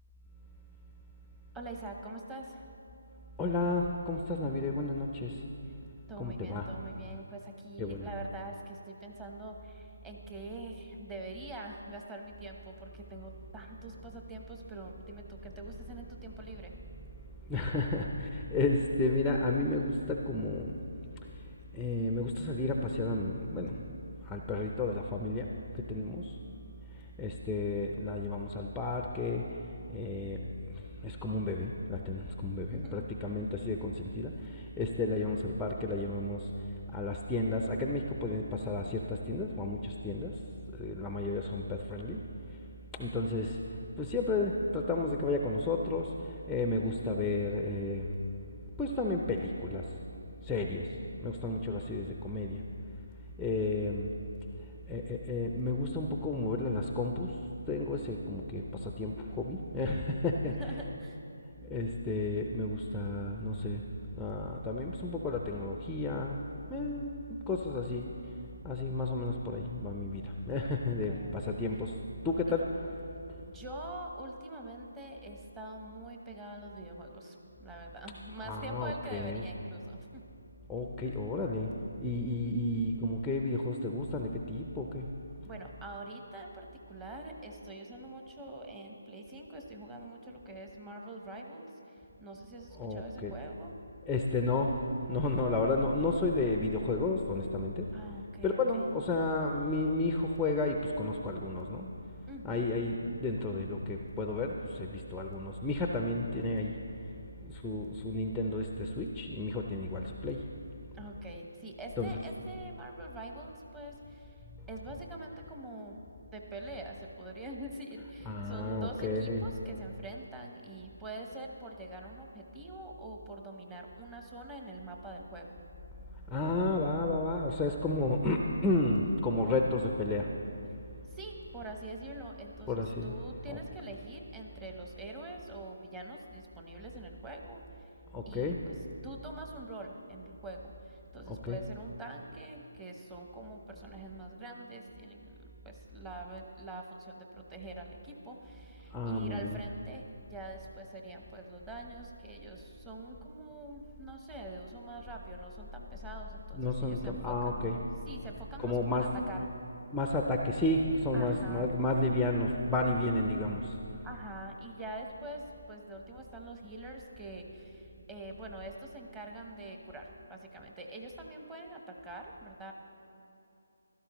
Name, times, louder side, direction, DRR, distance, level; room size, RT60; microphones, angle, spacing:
voice 1, 1.5-2.7 6.1-16.7 32.7-33.1 60.5-61.2 71.1-71.6 73.4-80.2 82.7-82.8 85.4-91.7 92.2-93.7 97.9-98.9 102.3-102.7 110.9-114.3 114.7-116.0 116.3-125.5 131.1-137.6 138.3-138.7 139.0-157.8 158.1-159.5 161.1-161.7 164.0-172.7, right 2 dB, 10° right, 1 dB, 1.0 m, -45 dB
voice 2, 3.4-5.4 6.2-6.7 7.8-8.1 17.5-20.7 21.7-23.8 24.3-25.5 25.9-26.3 27.2-29.4 29.9-30.4 31.0-36.5 36.9-40.3 40.8-42.2 43.0-43.6 44.0-46.1 46.5-48.1 48.8-49.8 50.5-50.9 51.2-52.6 53.4-54.1 54.9-57.3 57.7-60.6 61.7-63.8 64.1-66.4 66.7-68.1 68.6-71.9 72.2-72.6 78.4-79.4 80.7-81.7 82.0-85.1 92.8-93.3 94.1-94.7 95.1-97.9 98.4-101.9 102.4-106.7 107.4-110.4 112.0-112.2 118.2-119.8 126.3-130.3 132.7-133.1 133.5-133.6 138.1-138.6 141.3-141.6 148.9-149.6 156.6-157.8 158.6-159.1 159.9-163.8, left 2 dB, 5° left, 1 dB, 0.5 m, -32 dB
15.5 x 12.5 x 3.0 m, 2.8 s
figure-of-eight pair, 155°, 0 cm